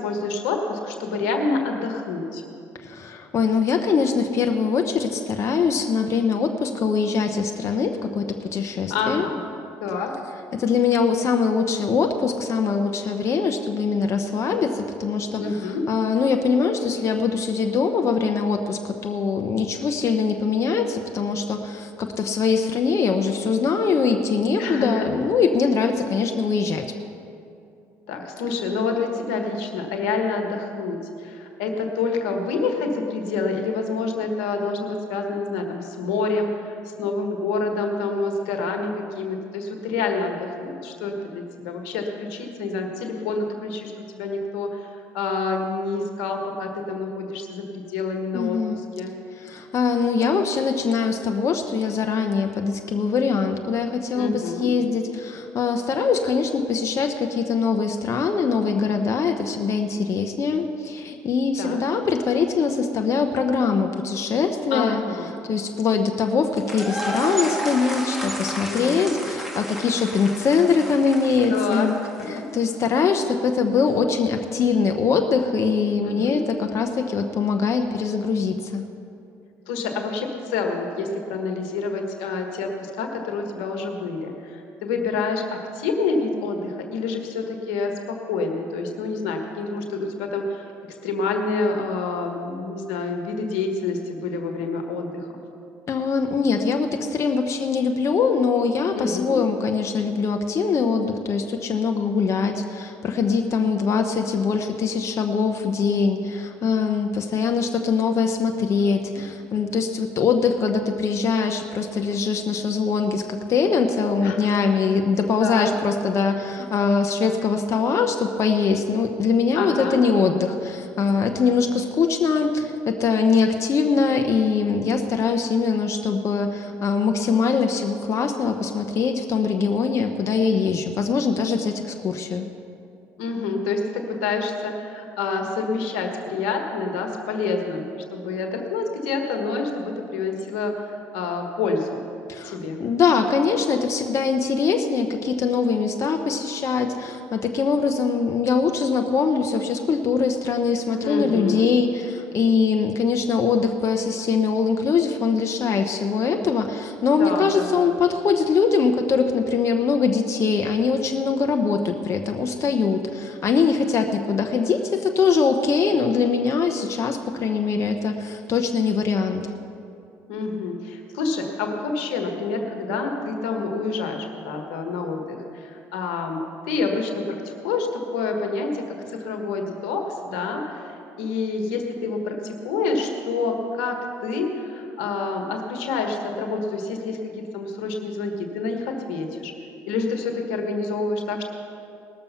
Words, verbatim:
используешь отпуск, чтобы реально отдохнуть? Ой, ну я, конечно, в первую очередь стараюсь на время отпуска уезжать из страны в какое-то путешествие. Ага, так. Это для меня вот самый лучший отпуск, самое лучшее время, чтобы именно расслабиться, потому что, Мгм. а, ну, я понимаю, что если я буду сидеть дома во время отпуска, то ничего сильно не поменяется, потому что как-то в своей стране я уже все знаю, идти некуда, ну, и мне нравится, конечно, уезжать. Так, слушай, ну вот для тебя лично реально отдохнуть — это только выехать за пределы или, возможно, это должно быть связано, не знаю, там, с морем, с новым городом, там, с горами какими-то? То есть вот реально отдохнуть. Что это для тебя? Вообще отключиться, не знаю, телефон отключить, чтобы тебя никто, а, не искал, пока ты там находишься за пределами на Мгм. отпуске? А, ну, я вообще начинаю с того, что я заранее подыскиваю вариант, куда я хотела бы Мгм. съездить. А, Стараюсь, конечно, посещать какие-то новые страны, новые города, это всегда интереснее. И Так. всегда предварительно составляю программу путешествия, Ага. то есть вплоть до того, в какие рестораны сходить, что посмотреть, а какие шопинг-центры там имеются. Так. То есть стараюсь, чтобы это был очень активный отдых, и мне Мгм. это как раз-таки вот помогает перезагрузиться. Слушай, а вообще в целом, вот если проанализировать, а, те отпуска, которые у тебя уже были, ты выбираешь активный вид отдыха или же все таки спокойный? То есть, ну, не знаю, какие-нибудь, может, у тебя там экстремальные, ам, не знаю, виды деятельности были во время отдыхов? А, Нет, я вот экстрим вообще не люблю, но я Мгм. по-своему, конечно, люблю активный отдых, то есть очень много гулять, проходить там двадцать и больше тысяч шагов в день, эм, постоянно что-то новое смотреть. М, То есть вот отдых, когда ты приезжаешь и просто лежишь на шезлонге с коктейлем целыми днями и доползаешь Так. просто до а, шведского стола, чтобы поесть, ну, для меня вот это Ага. не отдых. А, Это немножко скучно, это неактивно, и я стараюсь именно, чтобы а, максимально всего классного посмотреть в том регионе, куда я езжу. Возможно, даже взять экскурсию. Мгм. То есть ты так пытаешься, а, совмещать приятное, да, с полезным, чтобы и отдохнуть где-то, но и чтобы это приносило, а, пользу тебе. Да, конечно, это всегда интереснее, какие-то новые места посещать. А Таким образом, я лучше знакомлюсь вообще с культурой страны, смотрю на Мгм. людей. И, конечно, отдых по системе All Inclusive, он лишает всего этого, но мне Да, да. кажется, он подходит людям, у которых, например, много детей, они очень много работают при этом, устают, они не хотят никуда ходить, это тоже окей, но для меня сейчас, по крайней мере, это точно не вариант. Мгм. Слушай, а вот вообще, например, когда ты там уезжаешь куда-то на отдых, ам, ты обычно практикуешь такое понятие, как цифровой детокс, да? И если ты его практикуешь, то как ты, ам, отключаешься от работы? То есть если есть какие-то там срочные звонки, ты на них ответишь? Или же ты все таки организовываешь так,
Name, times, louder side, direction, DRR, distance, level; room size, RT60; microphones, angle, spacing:
voice 1, 0.0-2.4 8.9-9.4 9.8-10.1 15.4-15.8 24.6-25.1 28.1-49.1 54.1-54.7 61.6-61.8 64.7-65.3 68.7-69.1 71.5-71.9 72.2-72.5 76.0-76.4 79.7-95.4 98.9-99.4 114.2-114.7 115.4-115.7 119.6-120.0 133.2-142.0 142.4-142.8 151.0-151.7 157.2-158.0 170.3-189.5 189.9-191.5, left 4 dB, 85° left, 4 dB, 1.3 m, -27 dB
voice 2, 2.8-9.3 10.5-26.9 48.3-48.8 49.4-65.0 65.5-71.9 72.2-78.8 95.9-132.5 142.3-169.4, left 5 dB, 50° left, 4 dB, 0.9 m, -22 dB
sound 1, 66.6-72.6, right 1 dB, 5° right, 1.7 m, -32 dB
19.0 x 6.9 x 5.7 m, 2.6 s
supercardioid pair, 70°, 7 cm